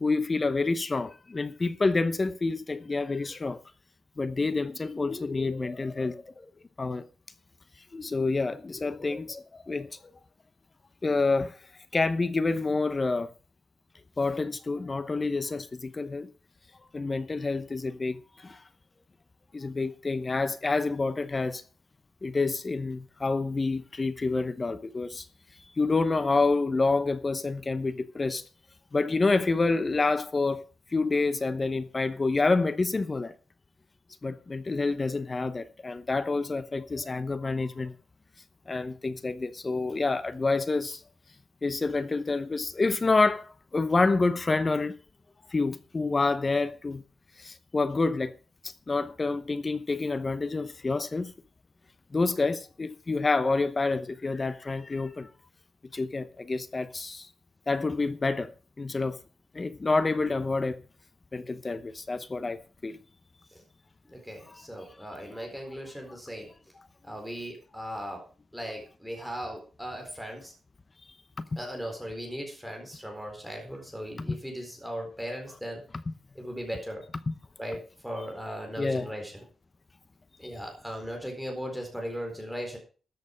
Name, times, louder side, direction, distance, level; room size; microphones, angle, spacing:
voice 1, 0.0-3.6 4.2-6.5 6.8-7.1 7.9-10.0 11.0-11.6 11.9-13.3 14.2-16.3 16.9-18.6 19.5-21.6 22.2-25.3 25.8-28.5 28.9-30.6 30.9-33.3 34.2-37.9 38.7-41.0 41.6-45.0 45.5-47.0 47.4-48.3 48.9-51.3 52.1-55.3 55.9-57.3 57.7-58.5 58.8-59.2 59.5-60.8 61.3-63.0 64.5-64.9 71.4-71.5 74.2-74.4 76.1-76.2 77.3-77.4 78.8-79.1, left 3 dB, 30° left, 0.8 m, -28 dB
voice 2, 64.1-66.5 67.0-68.2 68.5-70.5 71.6-75.8 76.3-77.0 77.6-79.4 80.4-82.8, equal, ahead, 4.2 m, -38 dB
13.5 x 8.0 x 5.2 m
cardioid pair, 105°, 0 cm